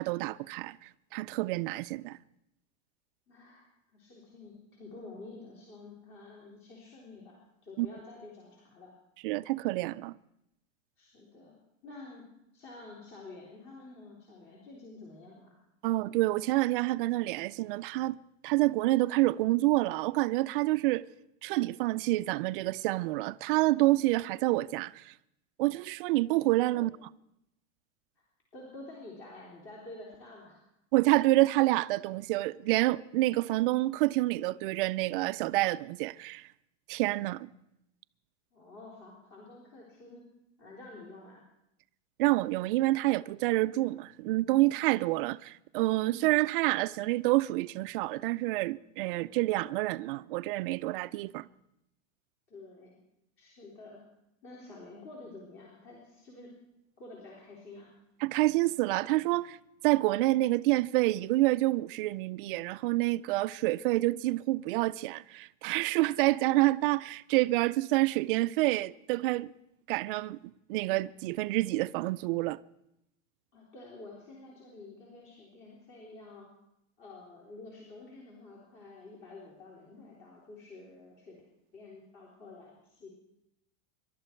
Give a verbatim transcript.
都打不开，它特别难现在。那是挺挺不容易的，希望他一切顺利吧，就不要再被找茬了。是，太可怜了。是的，那像小袁他们呢？小袁最近怎么样啊？哦，对，我前两天还跟他联系呢，他他在国内都开始工作了，我感觉他就是彻底放弃咱们这个项目了，他的东西还在我家，我就说你不回来了吗？都都都在你家呀？你家堆得下吗？我家堆着他俩的东西，连那个房东客厅里都堆着那个小戴的东西，天呐，哦，房房东客厅啊，让你用啊？让我用，因为他也不在这儿住嘛，嗯，东西太多了。嗯，虽然他俩的行李都属于挺少的，但是，呃，这两个人嘛，我这也没多大地方。对，是的。那小袁过得怎么样？他是不是过得比较开心啊？他开心死了，他说在国内那个电费一个月就五十人民币，然后那个水费就几乎不要钱。他说在加拿大这边儿就算水电费都快赶上那个几分之几的房租了。啊，对，我现在这里一个月水电费要，呃，如果是冬天的话，快一百五到两百刀，就是水电包括燃气。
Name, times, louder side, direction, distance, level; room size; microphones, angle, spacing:
voice 1, 0.0-2.2 7.8-7.9 9.2-10.1 15.8-18.2 18.4-21.0 21.4-25.1 25.6-26.9 30.9-36.5 36.9-37.5 42.2-51.5 58.2-59.6 59.8-69.5 69.9-70.4 70.7-72.6, right 19 dB, 45° right, 0.5 m, -28 dB
voice 2, 3.3-8.9 11.0-11.6 11.8-12.3 12.5-15.5 26.7-26.9 28.5-30.6 38.5-40.2 40.6-41.4 52.5-53.0 53.4-54.0 54.4-56.5 57.0-57.9 73.5-76.5 77.0-81.4 81.7-83.1, left 2 dB, 30° left, 3.7 m, -49 dB
25.5 x 12.0 x 4.5 m
supercardioid pair, 150°, 40 cm